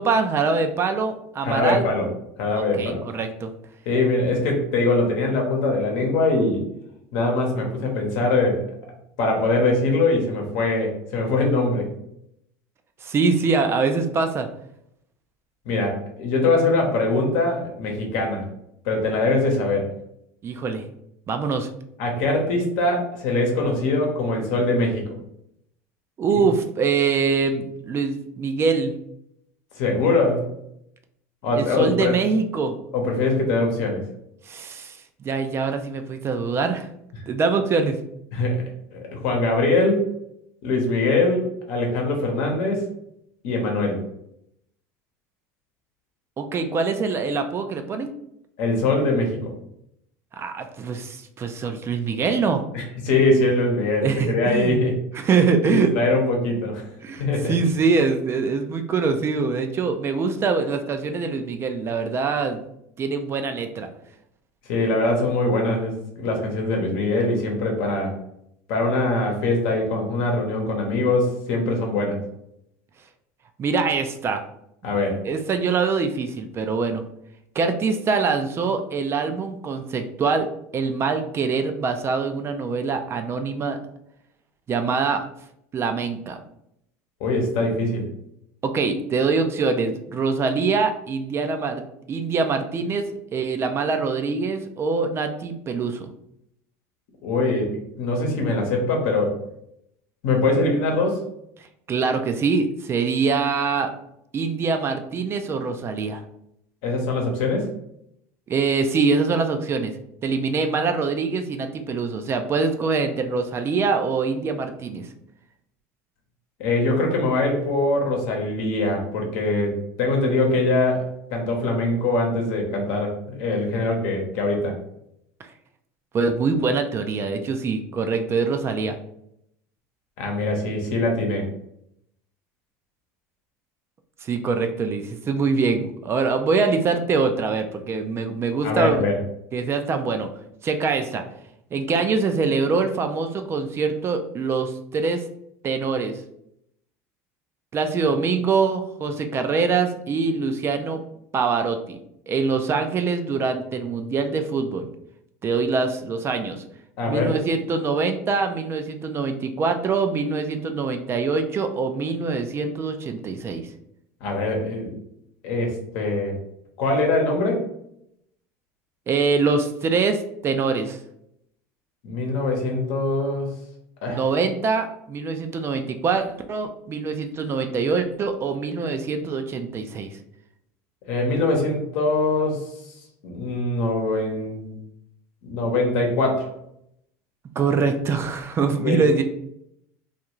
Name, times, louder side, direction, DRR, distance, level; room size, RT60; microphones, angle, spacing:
voice 1, 0.0-1.9 2.5-3.5 13.0-14.5 20.4-20.9 21.3-21.7 26.2-28.9 31.5-32.7 34.4-35.0 35.2-36.9 37.3-38.0 46.4-48.1 50.3-52.6 54.0-54.8 55.1-55.9 57.0-62.6 63.0-63.9 73.6-74.4 75.2-77.0 77.6-80.5 80.7-83.8 84.7-85.2 85.7-86.4 88.6-93.1 93.3-96.1 101.9-103.9 104.3-106.2 108.5-109.9 110.2-115.1 125.4-125.5 126.1-129.0 134.2-139.0 139.5-140.3 140.6-141.2 141.7-145.2 145.6-146.2 147.7-151.0 151.3-152.0 152.3-154.9 155.4-156.6 157.1-163.7 169.1-171.0 174.1-180.1 187.6-189.2, right 4 dB, 35° right, 7 dB, 0.4 m, -24 dB
voice 2, 1.4-2.1 2.4-3.0 3.9-6.6 7.1-8.7 9.2-11.9 15.7-18.5 18.8-19.9 22.0-25.1 29.8-30.5 31.4-32.2 32.9-34.0 38.3-40.0 40.6-42.8 43.4-44.0 48.6-49.5 52.7-54.9 55.6-56.9 57.2-57.6 64.7-68.2 68.7-72.2 74.8-75.2 87.2-88.0 97.2-97.7 98.0-99.4 100.2-101.2 106.8-107.7 116.6-124.7 130.2-131.5 138.6-139.1 157.0-157.3 164.2-164.9 165.4-166.4 166.8-167.6 172.0-173.5 174.0-174.2 181.1-182.6 183.2-184.8 185.4-186.5 188.8-189.0, left 2 dB, 70° left, 1 dB, 0.9 m, -22 dB
2.4 x 2.4 x 3.0 m, 0.75 s
supercardioid pair, 95°, 8 cm